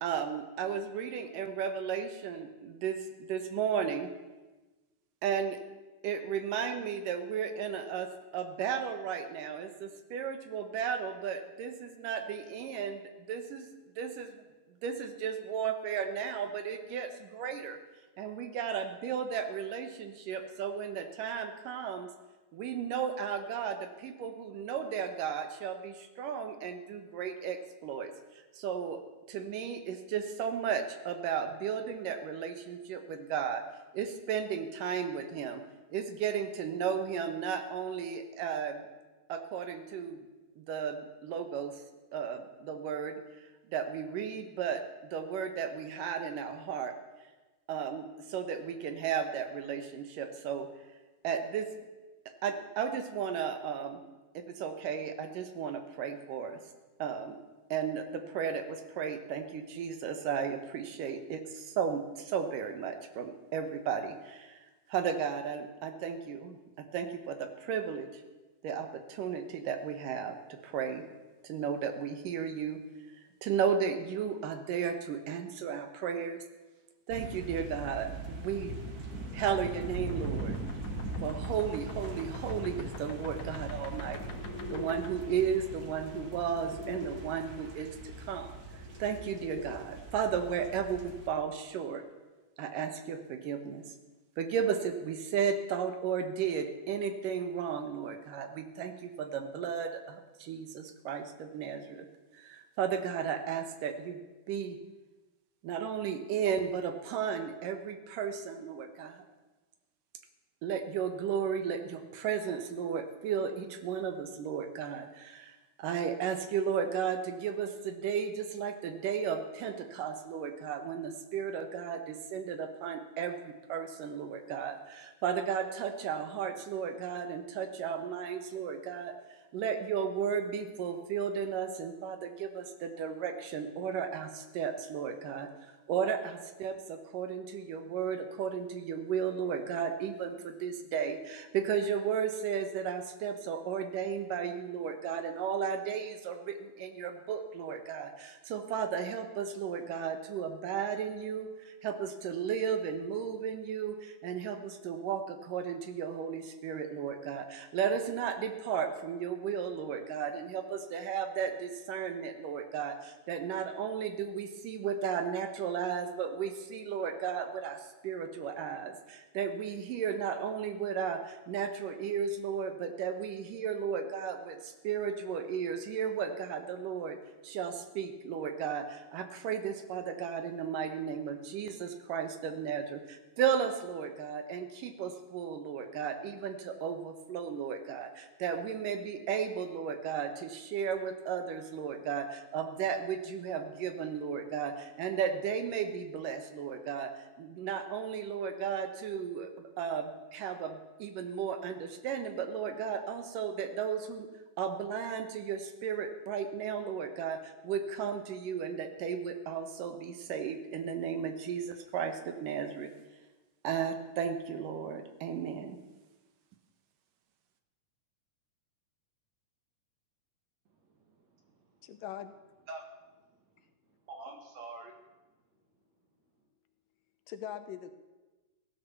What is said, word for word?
Um, I was reading in Revelation this this morning, and it reminded me that we're in a, a, a battle right now. It's a spiritual battle, but this is not the end. This is this is this is just warfare now, but it gets greater. And we gotta build that relationship so when the time comes, we know our God. The people who know their God shall be strong and do great exploits. So to me, it's just so much about building that relationship with God. It's spending time with him. It's getting to know him, not only uh, according to the logos, uh, the word that we read, but the word that we hide in our heart, um, so that we can have that relationship. So at this, I, I just want to, um, if it's okay, I just want to pray for us. Um, and the prayer that was prayed, thank you, Jesus, I appreciate it so, so very much from everybody. Father God, I, I thank you. I thank you for the privilege, the opportunity that we have to pray, to know that we hear you, to know that you are there to answer our prayers. Thank you, dear God. We hallow your name, Lord. For holy, holy, holy is the Lord God Almighty, the one who is, the one who was, and the one who is to come. Thank you, dear God. Father, wherever we fall short, I ask your forgiveness. Forgive us if we said, thought, or did anything wrong, Lord God. We thank you for the blood of Jesus Christ of Nazareth. Father God, I ask that you be not only in, but upon every person, Lord God. Let your glory, let your presence, Lord, fill each one of us, Lord God. I ask you, Lord God, to give us the day just like the day of Pentecost, Lord God, when the Spirit of God descended upon every person, Lord God. Father God, touch our hearts, Lord God, and touch our minds, Lord God. Let your word be fulfilled in us, and Father, give us the direction. Order our steps, Lord God. Order our steps according to your word, according to your will, Lord God, even for this day. Because your word says that our steps are ordained by you, Lord God, and all our days are written in your book, Lord God. So, Father, help us, Lord God, to abide in you. Help us to live and move in you, and help us to walk according to your Holy Spirit, Lord God. Let us not depart from your will, Lord God, and help us to have that discernment, Lord God, that not only do we see with our natural eyes, but we see, Lord God, with our spiritual eyes, that we hear not only with our natural ears, Lord, but that we hear, Lord God, with spiritual ears. Hear what God the Lord shall speak, Lord God. I pray this, Father God, in the mighty name of Jesus Christ of Nazareth. Fill us, Lord God, and keep us full, Lord God, even to overflow, Lord God, that we may be able, Lord God, to share with others, Lord God, of that which you have given, Lord God, and that they may be blessed, Lord God, not only, Lord God, to uh, have a even more understanding, but, Lord God, also that those who are blind to your spirit right now, Lord God, would come to you, and that they would also be saved in the name of Jesus Christ of Nazareth. I thank you, Lord. Amen. To God. Oh, I'm sorry. To God be the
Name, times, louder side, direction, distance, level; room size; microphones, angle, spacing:
voice 1, 0.0-4.1 5.2-5.6 6.0-8.1 8.3-13.0 13.3-13.7 14.0-14.4 14.8-17.8 18.2-22.1 22.5-28.1 28.5-29.0 29.3-33.6 33.9-35.6 35.9-38.9 39.3-40.2 40.6-41.7 42.1-46.9 47.7-50.7 51.2-51.7 52.4-54.0 54.3-56.6 57.0-57.4 57.7-64.6 64.9-68.2 68.6-71.0 71.4-72.8 73.4-76.4 77.1-78.7 79.3-80.6 81.2-84.3 84.7-88.5 89.0-92.0 92.6-93.8 94.4-102.1 102.3-104.2 104.5-104.8 105.6-109.2 110.6-129.1 129.5-135.5 135.9-177.2 177.4-197.1 197.4-204.3 204.6-212.9 213.6-215.8, right 7 dB, 80° right, 2.8 m, -34 dB
sound 1, 77.1-91.3, right 2 dB, 35° right, 1.6 m, -41 dB
sound 2, 79.2-87.1 88.4-89.7, left 3 dB, 50° left, 1.7 m, -46 dB
voice 2, 220.7-221.9 222.7-225.0, right 2 dB, 60° right, 2.9 m, -49 dB
voice 3, 221.8-222.3 227.3-227.9, left 10 dB, 90° left, 2.7 m, -41 dB
15.5 x 11.5 x 7.1 m
omnidirectional pair, 3.8 m